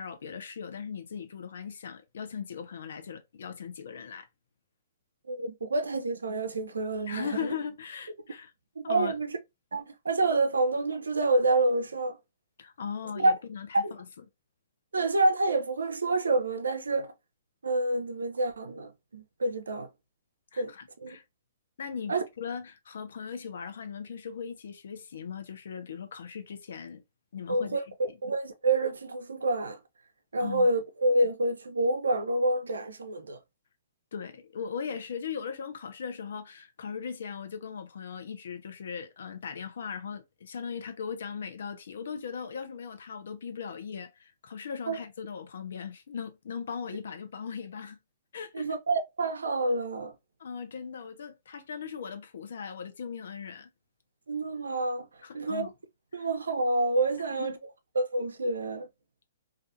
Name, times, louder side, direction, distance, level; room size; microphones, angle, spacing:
voice 1, 0.0-4.3 7.1-8.5 8.8-9.2 12.6-14.0 20.5-21.2 21.8-27.0 27.3-27.8 28.1-28.2 30.4-30.7 34.1-48.0 48.3-48.7 50.4-53.7 55.2-55.7 56.1-56.3 57.4-57.5, left 6 dB, 70° left, 0.5 m, -38 dB
voice 2, 5.3-7.6 8.8-9.4 9.7-12.2 13.2-13.3 13.7-13.9 14.9-17.1 17.6-19.9 20.6-20.7 21.0-21.2 22.1-22.2 27.5-27.8 28.2-29.8 30.3-33.4 44.9-45.0 48.5-50.1 54.3-55.1 55.3-55.7 56.1-57.5 58.0-58.9, right 2 dB, 85° right, 0.4 m, -28 dB
2.4 x 2.3 x 2.5 m
hypercardioid pair, 125°, 0 cm